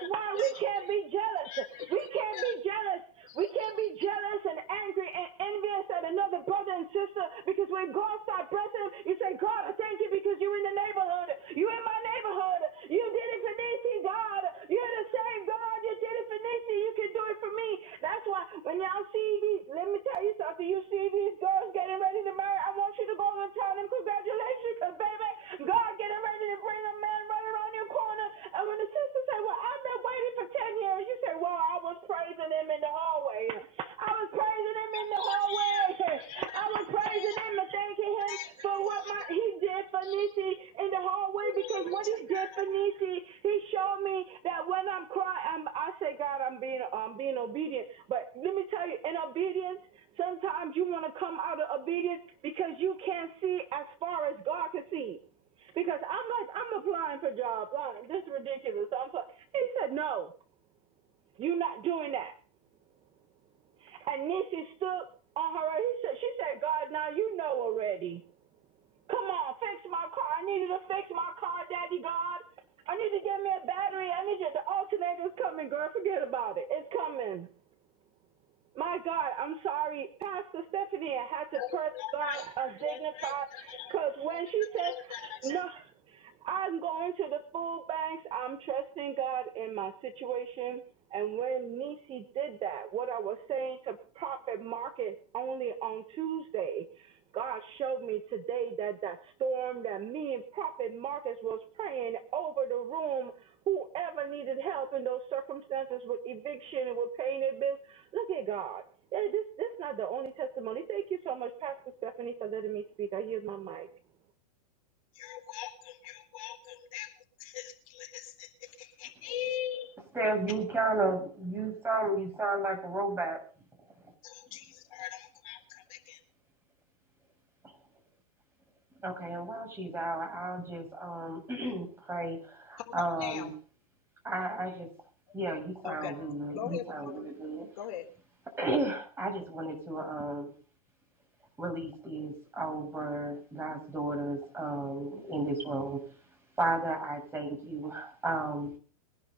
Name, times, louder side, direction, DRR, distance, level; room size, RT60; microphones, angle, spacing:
voice 1, 0.0-55.2 55.6-60.3 61.4-62.3 63.8-65.1 65.4-68.2 69.1-72.4 72.9-77.5 78.7-84.9 85.2-90.8 91.1-108.8 109.1-111.7 112.0-113.9, right 9 dB, 30° right, 9 dB, 1.4 m, -33 dB
voice 2, 1.4-1.9 2.3-2.5 3.3-3.7 34.9-35.9 36.3-36.6 37.0-37.4 38.3-38.5 38.9-39.3 40.0-40.3 41.4-42.6 81.5-82.5 82.8-83.9 84.3-85.5 115.1-119.9 124.2-126.2 132.8-133.5 135.8-137.3 137.8-138.1, left 11 dB, 60° left, 5 dB, 3.8 m, -41 dB
voice 3, 120.1-123.4 129.0-133.5 134.2-134.9 135.3-137.7 138.6-140.5 141.6-146.0 146.6-148.7, right 2 dB, 10° right, 2 dB, 7.6 m, -33 dB
23.0 x 11.0 x 4.0 m, 0.41 s
hypercardioid pair, 120°, 20 cm